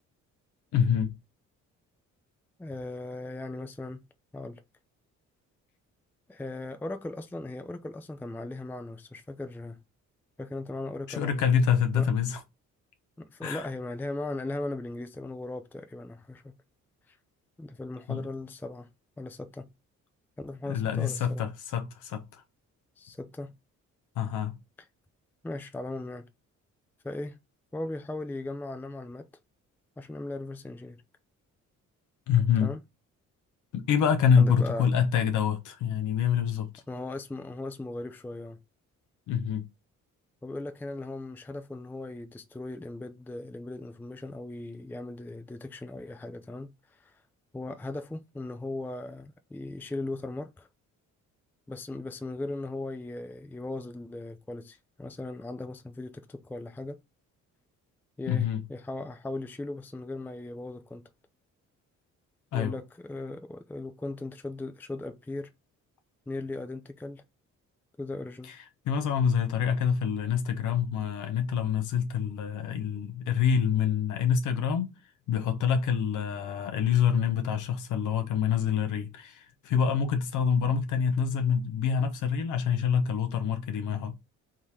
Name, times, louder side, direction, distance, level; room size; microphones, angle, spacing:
voice 1, 0.7-1.1 11.1-12.4 13.4-13.7 18.1-18.2 20.7-22.4 24.2-24.6 32.3-32.7 33.7-36.8 39.3-39.6 58.3-58.6 62.5-62.8 68.4-68.6 68.9-74.9 75.3-84.1, left 7 dB, 80° left, 0.8 m, -26 dB
voice 2, 2.6-4.0 4.3-4.6 6.3-9.8 10.4-11.4 11.9-12.1 13.2-16.6 17.1-17.2 17.6-18.9 19.2-19.7 20.4-21.5 23.0-23.5 25.4-26.3 27.0-27.4 27.7-29.3 30.0-31.0 32.6-32.8 34.4-34.9 36.9-38.6 40.4-47.2 47.5-50.7 51.7-57.0 58.2-61.0 62.5-65.5 66.3-67.2 68.0-68.5, left 2 dB, 5° left, 0.4 m, -38 dB
3.7 x 2.8 x 4.7 m
cardioid pair, 90°, 30 cm